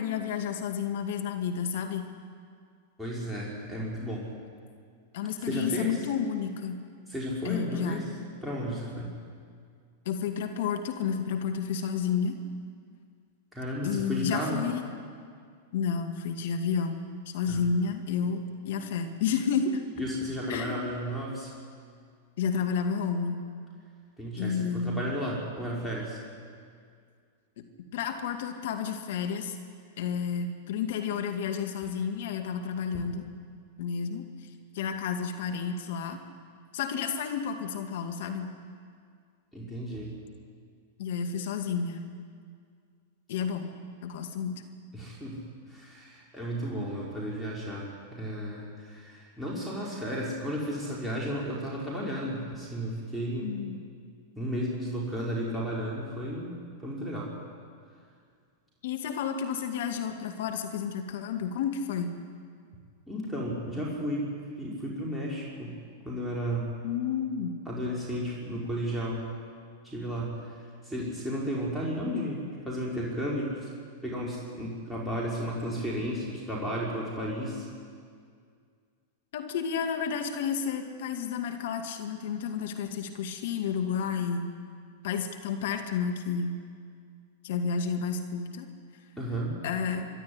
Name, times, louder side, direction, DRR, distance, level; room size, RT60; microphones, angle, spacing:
voice 1, 0.0-2.1 5.1-6.8 7.4-8.0 10.1-12.4 13.8-14.8 15.7-19.8 20.5-20.8 22.4-23.4 24.3-25.1 27.6-29.6 30.0-33.2 33.8-34.2 34.7-36.2 36.7-38.5 41.0-42.1 43.3-43.7 44.0-44.5 53.4-53.8 58.8-62.2 66.8-67.6 79.3-84.5 85.0-86.6 87.4-88.7 89.6-90.1, left 6 dB, 65° left, 5 dB, 2.2 m, -31 dB
voice 2, 3.0-4.2 5.4-6.0 7.1-8.0 8.4-9.1 13.5-14.6 17.5-17.6 20.0-21.5 24.2-26.2 39.5-40.1 44.9-53.5 54.4-57.3 63.1-64.3 64.6-65.8 66.0-66.7 67.7-69.2 69.8-70.6 70.8-73.7 74.0-77.7 89.2-89.6, equal, 5° right, -6 dB, 5.4 m, -33 dB
25.5 x 12.5 x 9.7 m, 2.1 s
hypercardioid pair, 100°, 0 cm